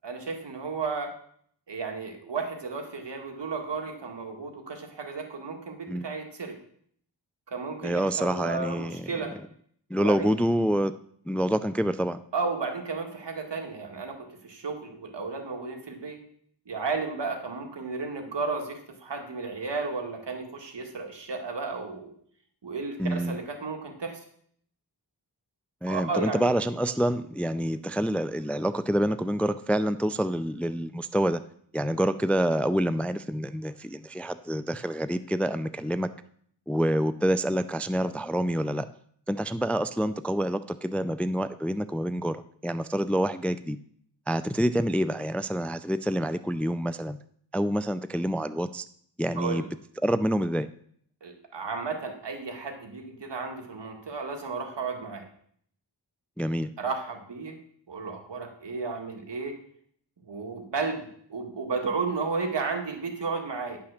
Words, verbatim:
أنا شايف إن هو يعني واحد زائد واحد في غيابي لولا جاري كان موجود وكشف حاجة زي كان ممكن البيت إمم. بتاعي يتسرق، كان ممكن هي آه يحصل الصراحة يعني مشكلة، لولا وبعدين وجوده الموضوع كان كبر طبعًا. آه، وبعدين كمان في حاجة تانية، يعني أنا كنت في الشغل والأولاد موجودين في البيت، يا عالِم بقى كان ممكن يرن الجرس يخطف حد من العيال والّا كان يخش يسرق الشقة بقى و وإيه الكارثة اللي إمم. كانت ممكن تحصل. تمام. فآه طب أنت بقى يعني علشان أصلًا يعني تخلّي الع العلاقة كده بينك وبين جارك فعلًا توصل لل للمستوى ده، يعني جارك كده أول لمّا عرف إن إن في إن في حد داخل غريب كده قام مكلمك و وابتدى يسألك عشان يعرف ده حرامي والّا لأ، فأنت عشان بقى أصلًا تقوي علاقتك كده ما بين و ما بينك وما بين جارك، يعني نفترض اللي هو واحد جاي جديد، هتبتدي تعمل إيه بقى؟ يعني مثلًا هتبتدي تسلم عليه كل يوم مثلًا، أو مثلًا تكلمه على الواتس، يعني هاقول لك بتتقرب منهم إزاي؟ ال عامةً أي حد بييجي كده عندي في المنطقة لازم أروح أقعد معاه. جميل. أرحّب بيه وأقول له أخبارك إيه، عامل إيه، وبل وب وبادعوه إن هو ييجي عندي البيت يقعد معايا،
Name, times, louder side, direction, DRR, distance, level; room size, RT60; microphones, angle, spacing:
voice 1, 0.0-1.1 1.7-6.6 7.5-9.4 10.0-10.3 12.3-16.2 16.7-22.1 22.6-24.2 25.9-26.6 49.4-49.7 51.2-55.3 56.8-57.6 57.9-59.6 60.3-63.8, right 4 dB, 70° right, 3 dB, 1.8 m, -33 dB
voice 2, 7.8-9.0 9.9-10.9 11.3-12.2 23.0-23.4 25.8-31.4 31.7-36.1 36.7-38.9 39.3-43.8 44.3-47.2 47.5-48.8 49.2-49.6 50.0-50.7 56.4-56.7, equal, 5° left, 13 dB, 0.3 m, -27 dB
9.9 x 5.8 x 6.5 m, 0.63 s
wide cardioid pair, 65°, 43 cm